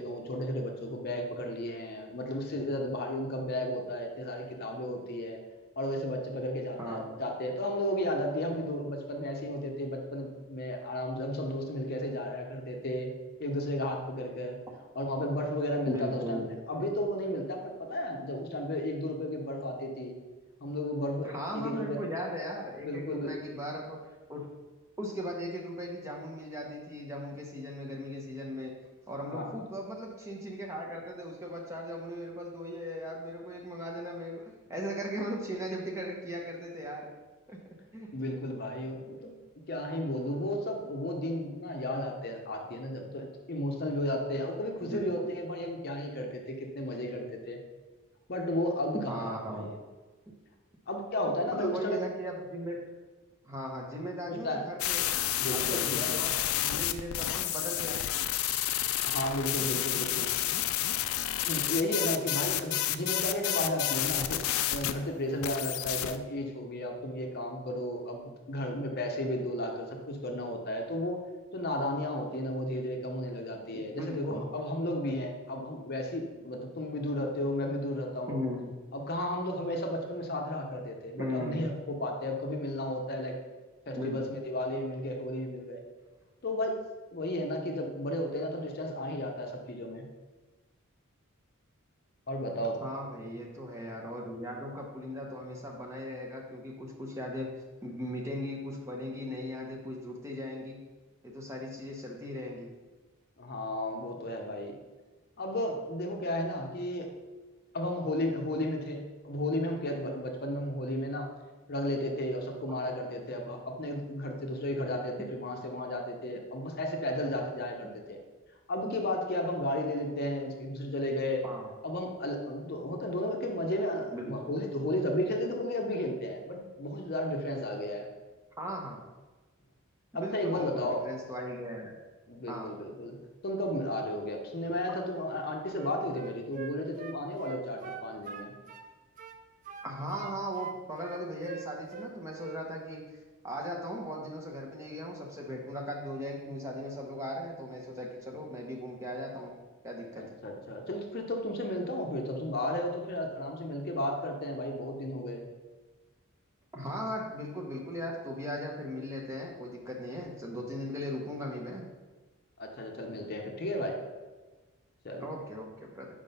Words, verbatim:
तो छोटे-छोटे बच्चों को बैग पकड़ लिए हैं, मतलब उससे ज़्यादा भारी उनका बैग होता है, इतनी सारी किताबें होती है और वैसे बच्चे पकड़ के जाता है हाँ। जाते हैं। तो हम लोगों की याद आती है, हम भी दोनों बचपन में ऐसे ही होते थे, बचपन में आराम से हम सब दोस्त मिलके ऐसे जाया करते थे, एक-दूसरे का हाथ पकड़ कर और वहाँ पे बर्फ वगैरह मिलता था उस टाइम बिल्कुल। पे। अभी तो वो नहीं मिलता बट पता है जब उस टाइम पे एक दो रुपए की बर्फ आती थी, हम लोग वो बर्फ हाँ हाँ एक एक मेरे रुपए को याद है यार, एक एक बिल्कुल, रुपए की बिल्कुल। बर्फ। और उसके बाद एक एक रुपए की जामुन मिल जाती थी, जामुन के सीजन में, गर्मी के सीजन में। और हम लोग खूब हाँ, मतलब छीन छीन के खाया करते थे। उसके बाद चार जामुन मेरे पास दो ही है यार, मेरे को एक मंगा देना मेरे को, ऐसा करके हम लोग छीना झपटी कर किया करते थे यार। बिल्कुल भाई, तो क्या ही बोलूं, वो सब वो दिन ना याद आते हैं, आती है ना जब, तो इमोशनल भी हो जाते हैं और कभी खुशी भी होती है कि भाई हम क्या ही करते थे, कितने मजे करते थे। बट वो अब कहाँ है भाई। हाँ अब क्या होता है ना मतलब उस वही है ना टाइम, कि अब जिम्मे हाँ हाँ उस जिम्मेदारियों के घर पे टाइम आते बिल्कुल हैं और धीरे धीरे सब कुछ बदल गया है। हाँ बिल्कुल बिल्कुल बिल्कुल। यही है ना कि भाई जिम्मेदारी जब आ जाती है ना, तो घर से प्रेशर वगैरह लगता है कि अब एज हो गई, अब तुम ये काम करो, अब घर में पैसे भी दो लाकर सब कुछ करना होता है, तो वो जो नादानियाँ होती है ना वो धीरे धीरे कम होने लग जाती है। जैसे देखो बिल्कुल। अब हम लोग भी हैं, अब हम वैसे ही, मतलब तुम भी दूर रहते हो, मैं भी दूर रहता हूँ। हम्म अब कहाँ हम लोग हमेशा बचपन में साथ रहा करते थे, बट अब नहीं हम्म हो पाते, अब कभी मिलना होता है लाइक फेस्टिवल्स में, बिल्कुल। दिवाली में मिल गए, होली में मिल गए। तो बस वही है ना कि जब बड़े होते हैं ना तो डिस्टेंस आ ही जाता है सब चीज़ों में। और बताओ। हाँ भाई ये तो है यार, और यादों का पुलिंदा तो हमेशा बना ही रहेगा, क्योंकि कुछ कुछ यादें मिटेंगी, कुछ बनेंगी, नई यादें कुछ जुड़ती जाएंगी। ये तो सारी चीजें चलती ही रहेंगी। हाँ वो तो है भाई। अब देखो क्या है ना कि अब हम होली होली में थे, अब होली में हम क्या ब- बचपन में हम होली में ना रंग लेते थे और सबको मारा करते थे। अब अपने घर से दूसरे के घर जाते थे, फिर वहां से वहां जाते थे, अब बस ऐसे पैदल जाते जाया करते थे। अब की बात क्या, अब हम गाड़ी ले लेते हैं, एक दूसरे चले गए। हाँ अब हम अल, दो, होता है दोनों के मजे में, बिल्कुल। होली तो होली तब भी खेलते थे, होली अब भी खेलते हैं, बट बहुत ज्यादा डिफरेंस आ गया है। हाँ हाँ अब अच्छा एक बिल्कुल बात बिल्कुल, बताओ। डिफरेंस तो आ ही गया है। बिल्कुल हाँ बिल्कुल। तुम कब आ रहे हो? गया सुनने में आया था, तुम आ- आंटी से बात हुई थी मेरी, तो वो बोल रहे थे तुम आने वाले हो चार से पाँच दिन में। हाँ हाँ, वो बगल वाले भैया की शादी थी ना, तो मैं सोच रहा था कि आ जाता हूँ, बहुत दिनों से घर पे नहीं गया हूँ, सबसे भेंट मुलाकात भी हो जाएगी, क्योंकि शादी में सब लोग आ रहे हैं, तो मैं सोचा कि चलो मैं भी घूम के आ जाता हूँ, क्या दिक्कत है। अच्छा अच्छा, चलो तो फिर तो तुमसे मिलता हूँ, फिर तब तुम आ रहे हो तो फिर आराम से मिलके बात करते हैं भाई, बहुत दिन हो गए। हाँ हाँ बिल्कुल बिल्कुल यार, तू भी आ जा, फिर मिल लेते हैं, कोई दिक्कत नहीं है, चल दो तीन दिन के लिए रुकूंगा भी मैं। अच्छा अच्छा, चल मिलते हैं फिर, ठीक है भाई। चलो। Okay okay brother.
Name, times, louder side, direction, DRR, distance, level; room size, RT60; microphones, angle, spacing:
voice 1, 0.0-5.4 5.8-13.1 13.4-14.6 15.0-16.4 16.7-20.1 20.6-22.0 22.8-23.4 29.3-29.5 38.1-39.3 39.7-47.6 48.3-49.7 50.9-52.0 54.3-54.6 55.4-56.2 59.0-60.3 61.4-64.4 64.7-71.2 71.5-78.4 78.9-83.4 83.9-85.8 86.4-86.8 87.1-90.1 92.3-92.8 103.4-104.7 105.4-107.1 107.7-111.3 111.7-118.2 118.7-121.4 121.8-128.1 130.1-131.0 132.3-133.2 133.4-138.5 150.2-155.5 162.6-164.0 165.0-165.3, left 1 dB, 45° left, 2 dB, 0.7 m, -33 dB
voice 2, 15.9-16.5 21.2-24.5 25.0-28.7 29.1-37.1 37.5-37.6 37.9-38.1 44.9-45.0 48.9-49.7 51.5-52.8 53.4-55.2 55.5-58.0 73.7-74.4 78.3-78.7 81.2-81.6 83.9-84.2 92.8-97.5 97.8-100.8 101.2-102.7 121.4-121.7 124.1-124.5 128.6-129.0 130.1-131.9 132.5-132.7 139.8-143.0 143.4-149.6 149.8-150.2 156.7-161.9 165.2-166.1, equal, 15° right, -1 dB, 0.7 m, -38 dB
sound 1, 54.8-64.9 65.4-66.2, left 13 dB, 75° left, 0.3 m, -30 dB
Wind instrument woodwind instrument, 135.7-138.9 139.2-140.8 141.0-142.1 142.4-142.7, right 6 dB, 35° right, 0.4 m, -42 dB
4.9 x 3.7 x 5.4 m, 1.2 s
head